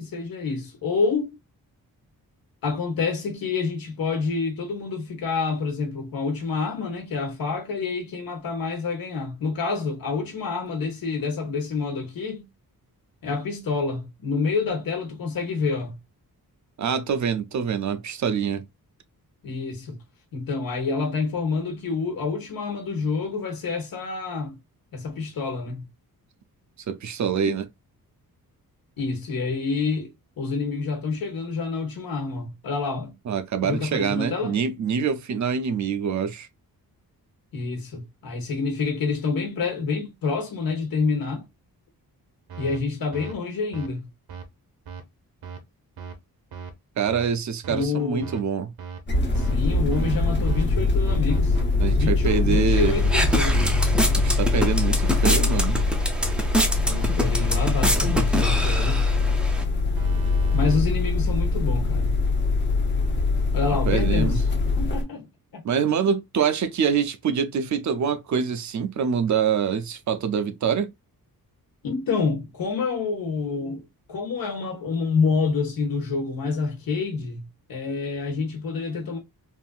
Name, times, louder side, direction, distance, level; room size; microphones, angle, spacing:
voice 1, 0.0-1.3 2.6-12.5 13.2-15.9 19.4-20.0 20.3-24.6 24.9-25.8 29.0-30.1 30.4-33.1 33.6-34.6 37.5-41.5 42.6-44.1 47.7-48.3 49.3-51.6 52.0-53.6 56.8-59.1 60.5-62.1 63.5-64.4 64.7-65.3 65.5-65.6 71.8-79.2, left 4 dB, 70° left, 1.4 m, -28 dB
voice 2, 16.8-18.7 26.9-27.7 33.3-36.5 47.0-48.7 51.8-52.9 54.1-55.8 63.7-64.4 65.6-70.9, right 6 dB, 50° right, 0.5 m, -25 dB
sound 1, 42.5-42.8 43.1-43.3 43.7-43.9 44.3-44.4 44.9-45.0 45.4-45.6 46.0-46.1 46.5-46.7 47.1-47.3 47.6-47.8 48.2-48.4 48.8-49.0 49.3-49.6 49.9-50.2 50.5-50.6 51.1-51.9 52.3-54.1 54.5-56.3 56.9-58.8 60.0-60.8, right 6 dB, 90° right, 1.0 m, -38 dB
sound 2, 49.1-65.0, left 3 dB, 30° left, 0.7 m, -23 dB
sound 3, 52.7-59.6, equal, 5° right, 0.5 m, -26 dB
3.6 x 2.5 x 2.3 m
wide cardioid pair, 165°, 36 cm